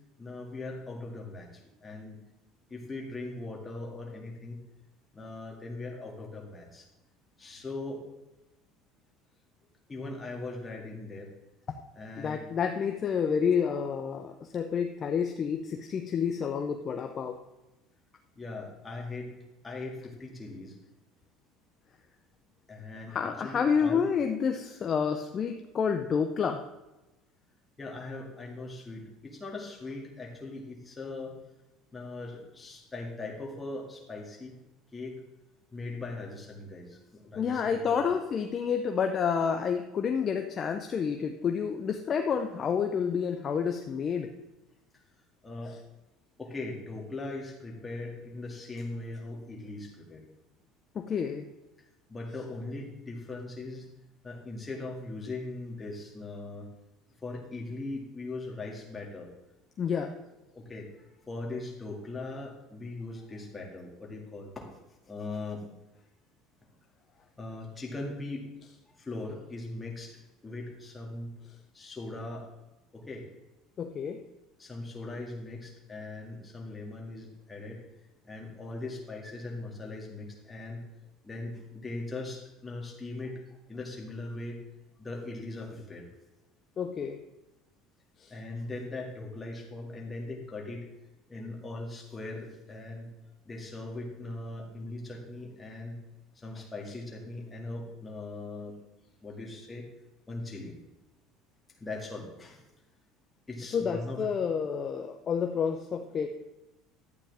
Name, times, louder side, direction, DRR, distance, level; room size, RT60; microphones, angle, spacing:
voice 1, 0.2-2.2 2.7-4.6 5.1-6.9 7.4-8.0 9.9-11.3 12.0-12.4 18.4-19.3 19.6-20.8 22.7-24.0 27.8-31.4 31.9-34.6 34.9-35.2 35.7-38.1 45.4-45.8 46.4-50.2 52.1-53.9 54.2-56.7 57.2-59.3 60.5-64.7 65.1-65.6 67.4-68.4 69.0-71.4 71.7-72.5 72.9-73.2 74.6-77.8 78.2-80.9 81.2-84.6 85.0-86.1 88.3-90.9 91.3-93.1 93.4-96.0 96.3-98.7 99.2-99.9 100.3-100.7 101.8-102.6 103.5-104.3, left 2 dB, 15° left, -1 dB, 2.3 m, -40 dB
voice 2, 12.2-17.4 23.1-26.6 37.4-44.3 50.9-51.5 59.8-60.1 73.8-74.2 86.8-87.2 88.2-88.3 103.7-106.3, left 6 dB, 35° left, 5 dB, 0.7 m, -29 dB
12.0 x 8.7 x 3.6 m, 0.98 s
supercardioid pair, 120°, 0 cm